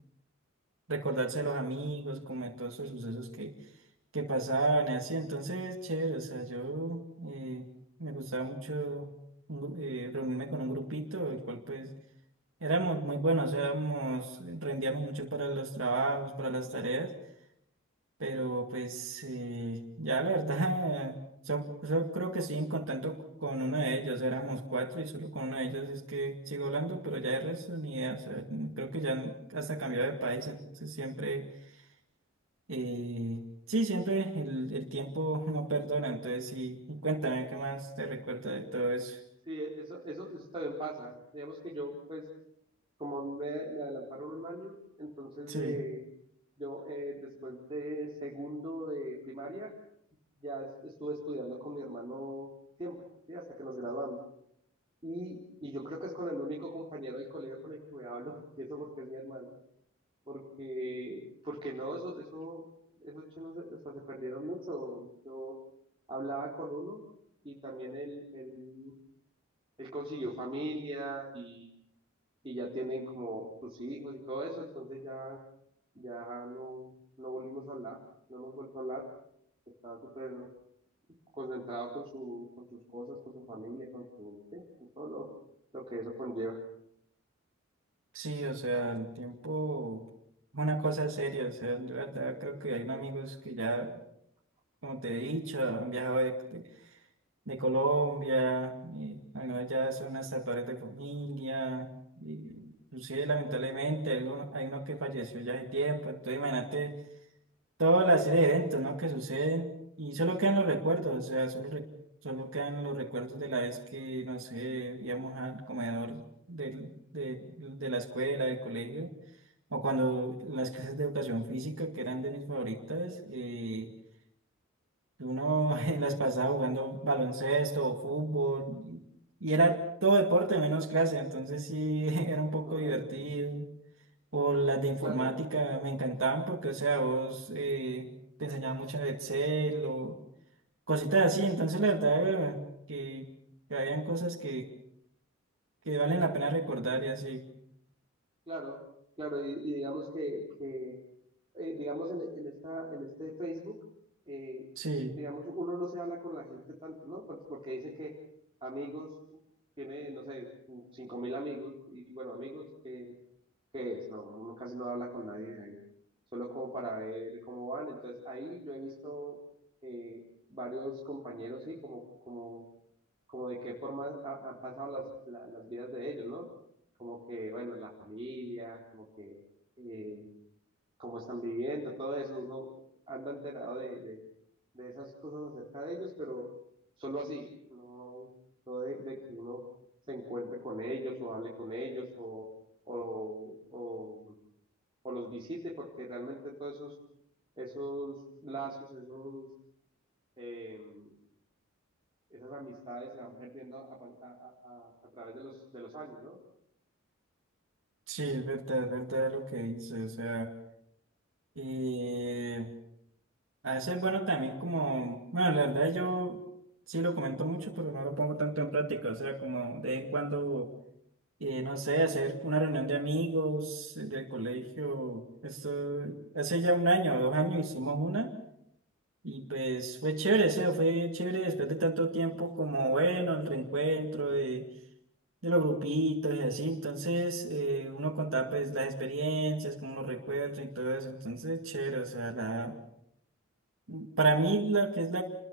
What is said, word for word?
recordarse de los amigos, como de todos esos sucesos que, que pasaban y así. Entonces, chévere, o sea, yo eh, me gustaba mucho un eh, reunirme con un grupito, el cual pues éramos muy buenos, éramos, rendíamos mucho para los trabajos, para las tareas, pero pues eh, ya la verdad, yo, yo creo que sí, contento con uno de ellos, éramos cuatro y solo con uno de ellos es que sigo hablando, pero ya de resto ni idea, o sea, creo que ya hasta cambió de país, entonces siempre, eh, sí, siempre el, el tiempo no perdona, entonces sí, cuéntame qué más te recuerda de todo eso. Sí, eso, eso, eso también pasa. Digamos que yo, pues, como a mí me, me adelantaron un año, entonces eh, Sí, yo eh, después de segundo de primaria ya es- estuve estudiando con mi hermano siempre, ¿sí? Hasta que nos graduamos. Y, y yo creo que es con el único compañero del colegio con el que me hablo, y eso porque es mi hermano, porque, porque no, eso, eso, esos chinos se, o sea, se perdieron mucho. Yo hablaba con uno y también él, él, él consiguió familia y, y ya tiene como sus hijos y todo eso, entonces ya, ya no, no volvimos a hablar, no hemos vuelto a hablar, estaba súper concentrado con, su, con sus cosas, con su familia, con, su, sí, con todo lo, lo que eso conlleva. sí, o sea, el tiempo es una cosa seria, o sea, de verdad creo que hay amigos que ya, como te he dicho, han viajado de, de- de Colombia, y algunos ya son hasta padres de familia, y inclusive lamentablemente hay uno, hay uno que falleció ya hace tiempo, entonces imagínate toda la serie de eventos, ¿no? que suceden y solo quedan los recuerdos, o sea, solo, re- solo quedan los recuerdos de la vez que, no sé, íbamos al comedor del- de, de la escuela, del colegio, o cuando las clases de educación física, que eran de mis favoritas, eh, uno las pasaba jugando baloncesto o fútbol, y era todo deporte menos clase, entonces sí, era un poco Ujú. divertido. O las de Claro, informática me encantaban porque, o sea, vos eh, te enseñaban mucho de Excel o cositas así. Entonces, la verdad, que, que habían cosas que, que valen la pena recordar y así. claro, claro, y, y digamos que, que eh, digamos en, en esta, en este Facebook, eh, Sí, digamos, uno no se habla con la gente tanto, ¿no? Pues porque dice que amigos tiene, no sé, cinco mil amigos, y bueno, amigos, que ¿qué es? No, uno casi no habla con nadie de ahí, solo como para ver cómo van. Entonces ahí yo he visto eh, varios compañeros, sí, como, como, como de qué forma ha- han pasado las, la- las vidas de ellos, ¿no? Como que, bueno, la familia, como que, eh, cómo están viviendo, todo eso, uno anda enterado de, de, de esas cosas acerca de ellos, pero solo así, no, no de, de que uno se encuentre con ellos o hable con ellos o, o, o, o los visite, porque realmente todos esos, esos lazos, esos, eh, esas amistades se van perdiendo a, a, a, a través de los, de los años, ¿no? sí, es verdad, es verdad lo que dices. O sea, eh, a veces es bueno también como, bueno, la verdad yo sí lo comento mucho, pero no lo pongo tanto en práctica. O sea, como de vez en cuando, eh, no sé, hacer una reunión de amigos eh, del colegio. Esto, hace ya un año o dos años hicimos una. Y pues fue chévere, o sea, fue chévere después de tanto tiempo como, bueno, el reencuentro de, de los grupitos y así. Entonces, eh, uno contaba pues las experiencias, como los recuerdos y todo eso. Entonces, chévere, o sea, la, para mí la que es la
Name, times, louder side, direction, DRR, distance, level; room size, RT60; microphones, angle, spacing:
voice 1, 0.9-3.5 4.1-7.6 8.0-9.1 9.5-11.9 12.6-17.1 18.2-21.2 21.4-31.4 32.7-33.4 33.7-39.2 45.5-45.8 88.1-90.0 90.5-94.0 94.8-96.6 97.5-101.9 102.2-106.9 107.8-109.7 110.0-111.9 112.2-116.2 116.5-119.1 119.7-123.9 125.2-129.0 129.4-133.7 134.3-138.1 138.4-140.2 140.9-142.6 142.9-143.3 143.7-144.7 145.9-147.4 154.8-155.2 208.1-210.5 211.6-212.7 213.6-216.4 216.9-220.7 221.4-228.3 229.2-234.6 235.4-242.7 243.9-245.2, right 2 dB, 85° right, 0 dB, 2.3 m, -31 dB
voice 2, 39.5-42.3 43.0-46.0 46.6-49.7 50.4-52.5 52.8-53.0 53.3-54.2 55.0-59.5 60.3-62.6 63.0-65.5 66.1-67.0 67.4-68.9 69.8-71.7 72.4-75.4 75.9-76.9 77.2-78.0 78.3-79.0 79.8-80.5 81.3-84.6 85.0-85.2 85.7-86.6 132.6-133.3 135.0-135.4 148.5-148.8 149.2-151.0 151.5-153.7 154.3-154.6 155.2-158.1 158.6-159.1 159.8-163.1 163.7-165.7 166.3-169.4 169.8-170.2 170.5-172.6 173.3-176.4 177.0-179.3 179.8-180.3 181.0-182.7 183.1-184.2 184.7-186.5 187.0-188.3 188.7-189.6 190.1-192.4 192.9-194.3 195.0-196.9 197.6-199.5 200.4-201.1 202.3-206.4, right 1 dB, 25° right, -4 dB, 4.3 m, -40 dB
28.5 x 21.5 x 7.2 m, 0.72 s
head